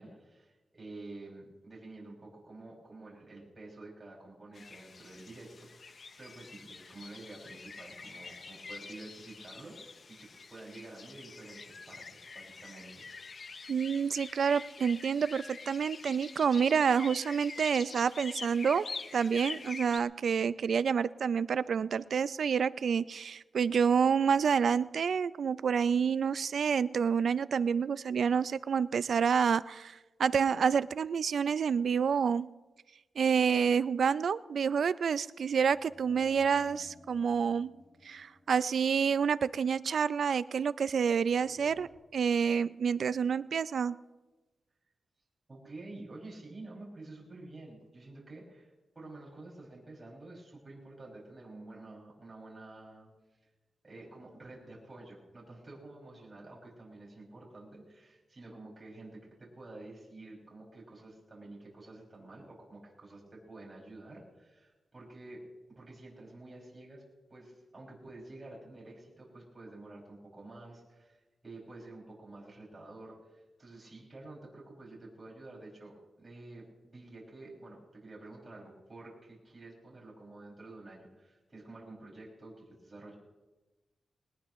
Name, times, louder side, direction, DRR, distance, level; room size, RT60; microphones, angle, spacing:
voice 1, 0.0-9.8 10.1-13.1 45.5-53.1 53.8-67.0 67.3-83.2, right 2 dB, 30° right, -5 dB, 6.0 m, -49 dB
sound 1, 4.5-20.0, left 4 dB, 50° left, 0.8 m, -46 dB
voice 2, 13.7-18.8 19.1-32.5 33.2-37.7 38.0-41.9 42.1-44.0, right 6 dB, 75° right, 16 dB, 0.4 m, -28 dB
sound 2, 35.5-39.4 41.2-41.9, left 1 dB, 30° left, 1.9 m, -55 dB
20.5 x 20.0 x 3.1 m, 1.2 s
wide cardioid pair, 105°, 0 cm